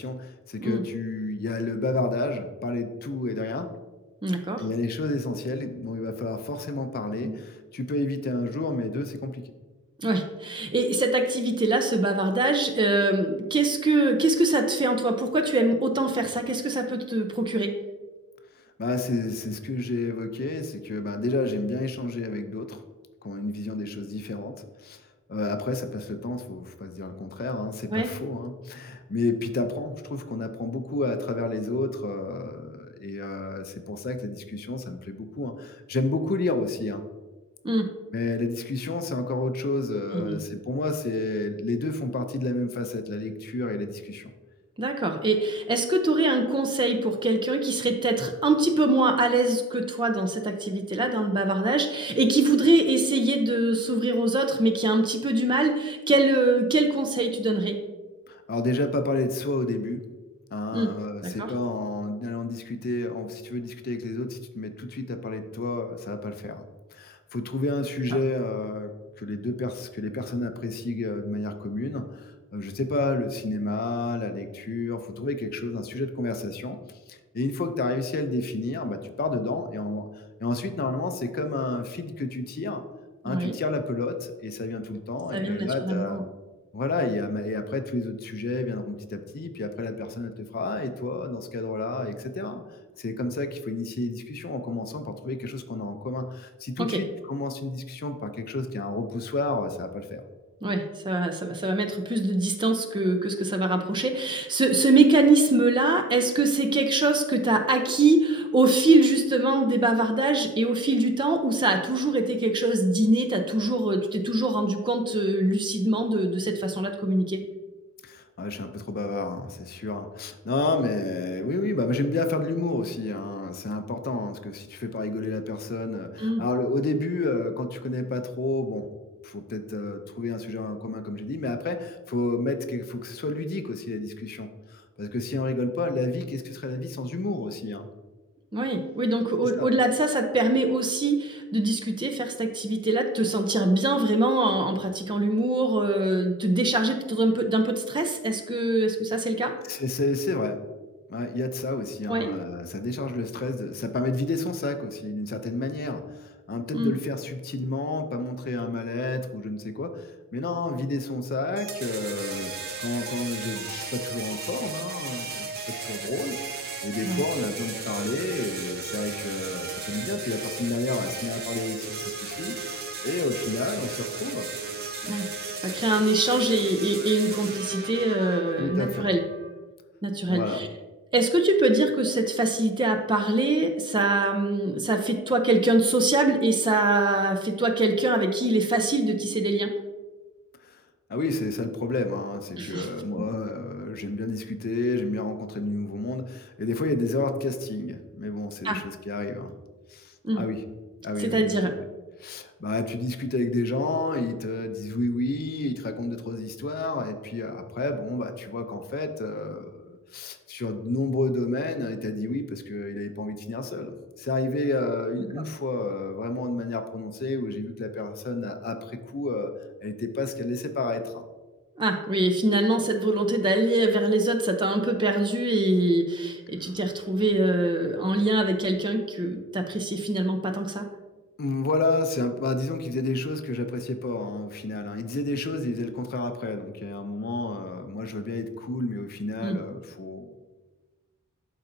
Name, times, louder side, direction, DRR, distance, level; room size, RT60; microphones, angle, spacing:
voice 1, 0.0-3.7 4.6-9.5 18.8-22.8 23.2-25.0 25.3-37.0 38.1-44.3 58.3-60.1 60.5-66.7 66.9-76.8 77.1-80.1 80.4-82.8 83.2-86.2 86.7-92.6 93.0-100.2 118.0-128.9 129.2-137.9 139.6-139.7 149.6-150.6 151.1-162.5 162.8-172.6 173.0-174.5 178.6-179.1 180.3-180.6 190.6-190.8 191.1-199.5 199.9-200.6 201.0-201.8 202.2-213.9 214.2-219.5 219.8-221.2 226.6-226.8 231.4-240.4, left 2 dB, 45° left, 8 dB, 0.5 m, -30 dB
voice 2, 4.2-4.6 7.2-7.3 10.0-17.7 27.9-28.1 37.6-37.9 40.1-40.4 44.8-57.8 60.7-60.9 61.2-61.5 83.2-83.6 85.3-86.2 96.8-97.0 100.6-117.4 126.2-126.4 138.5-149.5 152.1-152.3 156.7-156.9 167.0-167.2 175.1-175.3 175.6-179.2 180.0-180.7 181.1-189.7 192.6-192.9 198.6-198.8 200.2-200.4 201.2-201.7 221.8-230.9 239.4-239.6, right 2 dB, 25° right, 6 dB, 0.6 m, -23 dB
sound 1, 161.6-179.5, right 4 dB, 50° right, 0.8 m, -35 dB
12.0 x 4.0 x 2.6 m, 1.2 s
head